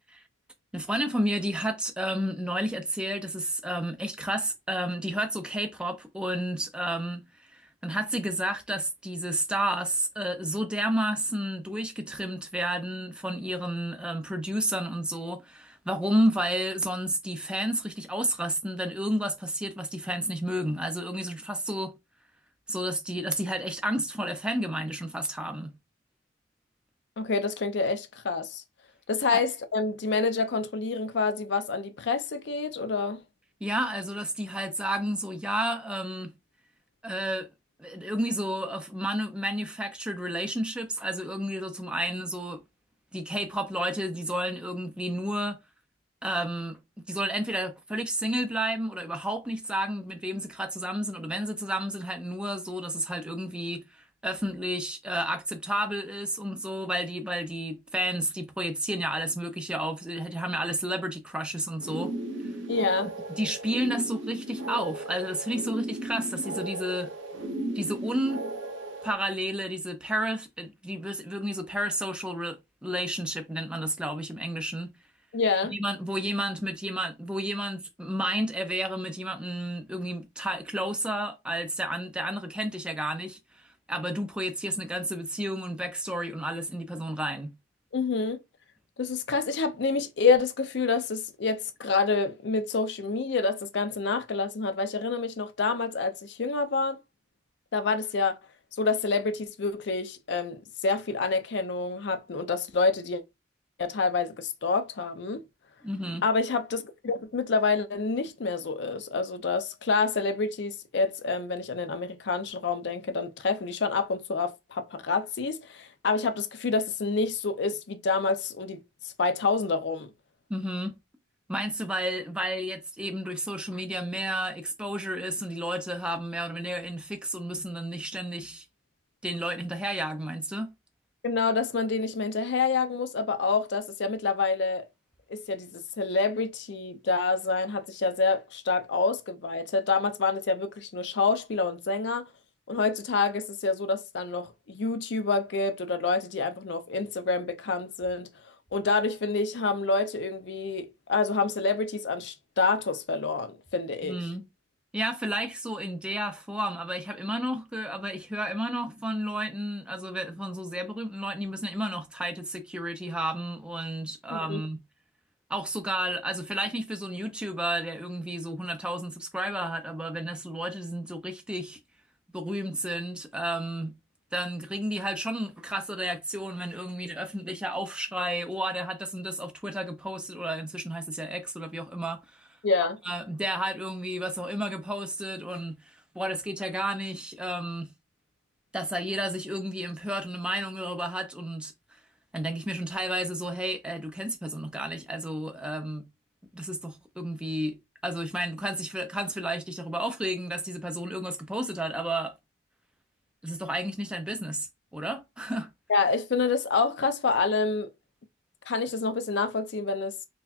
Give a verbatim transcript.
Eine Freundin von mir, die hat ähm, neulich erzählt, das ist ähm, echt krass, ähm, die hört so K-Pop und ähm, dann hat sie gesagt, dass diese Stars äh, so dermaßen durchgetrimmt werden von ihren ähm, Producern und so. Warum? Weil sonst die Fans richtig ausrasten, wenn irgendwas passiert, was die Fans nicht mögen. Also irgendwie so fast so, so dass die, dass die halt echt Angst vor der Fangemeinde schon fast haben. Okay, das klingt ja echt krass. Das heißt, ähm, die Manager kontrollieren quasi, was an die Presse geht, oder? Ja, also dass die halt sagen so, ja, ähm, äh, irgendwie so auf manu manufactured relationships, also irgendwie so zum einen so die K-Pop-Leute, die sollen irgendwie nur, ähm, die sollen entweder völlig Single bleiben oder überhaupt nicht sagen, mit wem sie gerade zusammen sind oder wenn sie zusammen sind, halt nur so, dass es halt irgendwie öffentlich äh, akzeptabel ist und so, weil die, weil die Fans, die projizieren ja alles Mögliche auf, die haben ja alle Celebrity Crushes und so. Ja. Die spielen das so richtig auf. Also das finde ich so richtig krass, dass die so diese, diese Unparallele, diese para, die irgendwie so Parasocial Relationship nennt man das, glaube ich, im Englischen. Ja. Jemand, wo jemand mit jemand, wo jemand meint, er wäre mit jemandem irgendwie te- closer als der, an, der andere kennt dich ja gar nicht. Aber du projizierst eine ganze Beziehung und Backstory und alles in die Person rein. Mhm. Das ist krass. Ich habe nämlich eher das Gefühl, dass es jetzt gerade mit Social Media, dass das Ganze nachgelassen hat, weil ich erinnere mich noch damals, als ich jünger war, da war das ja so, dass Celebrities wirklich ähm, sehr viel Anerkennung hatten und dass Leute die ja teilweise gestalkt haben. Mhm. Aber ich habe das Gefühl, dass es mittlerweile nicht mehr so ist. Also, dass klar, Celebrities jetzt, ähm, wenn ich an den amerikanischen Raum denke, dann treffen die schon ab und zu auf Paparazzis. Aber ich habe das Gefühl, dass es nicht so ist wie damals um die zweitausender rum. Mhm. Meinst du, weil, weil jetzt eben durch Social Media mehr Exposure ist und die Leute haben mehr oder weniger einen Fix und müssen dann nicht ständig den Leuten hinterherjagen, meinst du? Genau, dass man den nicht mehr hinterherjagen muss, aber auch, dass es ja mittlerweile ist ja dieses Celebrity-Dasein hat sich ja sehr stark ausgeweitet. Damals waren es ja wirklich nur Schauspieler und Sänger und heutzutage ist es ja so, dass es dann noch YouTuber gibt oder Leute, die einfach nur auf Instagram bekannt sind. Und dadurch, finde ich, haben Leute irgendwie, also haben Celebrities an Status verloren, finde ich. Mhm. Ja, vielleicht so in der Form, aber ich habe immer noch, ge- aber ich höre immer noch von Leuten, also we- von so sehr berühmten Leuten, die müssen ja immer noch tighte Security haben und Mhm. ähm, auch sogar, also vielleicht nicht für so einen YouTuber, der irgendwie so hunderttausend Subscriber hat, aber wenn das so Leute sind, so richtig berühmt sind, ähm, dann kriegen die halt schon krasse Reaktionen, wenn irgendwie ein öffentlicher Aufschrei, oh, der hat das und das auf Twitter gepostet oder inzwischen heißt es ja X oder wie auch immer, Ja. äh, der hat irgendwie was auch immer gepostet und boah, das geht ja gar nicht, ähm, dass da jeder sich irgendwie empört und eine Meinung darüber hat und dann denke ich mir schon teilweise so, hey, äh, du kennst die Person noch gar nicht, also ähm, das ist doch irgendwie, also ich meine, du kannst dich, kannst vielleicht dich darüber aufregen, dass diese Person irgendwas gepostet hat, aber das ist doch eigentlich nicht dein Business, oder? Ja, ich finde das auch krass. Vor allem kann ich das noch ein bisschen nachvollziehen, wenn es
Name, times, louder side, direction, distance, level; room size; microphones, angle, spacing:
voice 1, 0.7-22.0 22.7-25.8 29.3-29.4 33.6-36.3 37.0-37.5 37.8-42.6 43.1-45.6 46.2-62.1 63.3-67.1 67.7-68.5 69.0-75.0 75.7-87.5 105.8-106.3 120.5-121.0 121.5-128.6 129.2-130.7 154.0-154.5 154.9-164.8 165.5-171.8 172.3-174.0 174.3-182.5 183.0-187.9 188.7-191.7 192.3-196.1 196.5-202.3 203.4-204.7 204.9-205.7, right 1 dB, 5° right, 0.4 m, -31 dB
voice 2, 27.2-28.6 29.1-33.2 62.7-63.1 75.3-75.7 87.9-88.4 89.0-97.0 97.7-98.4 98.8-103.2 103.8-105.4 106.2-120.1 131.2-134.9 135.3-142.2 142.7-148.3 148.7-154.2 164.3-164.6 182.6-183.0 205.9-207.9 208.7-210.1, left 4 dB, 65° left, 0.5 m, -27 dB
sound 1, 61.8-69.1, right 1 dB, 90° right, 0.8 m, -35 dB
4.1 x 2.2 x 2.4 m
head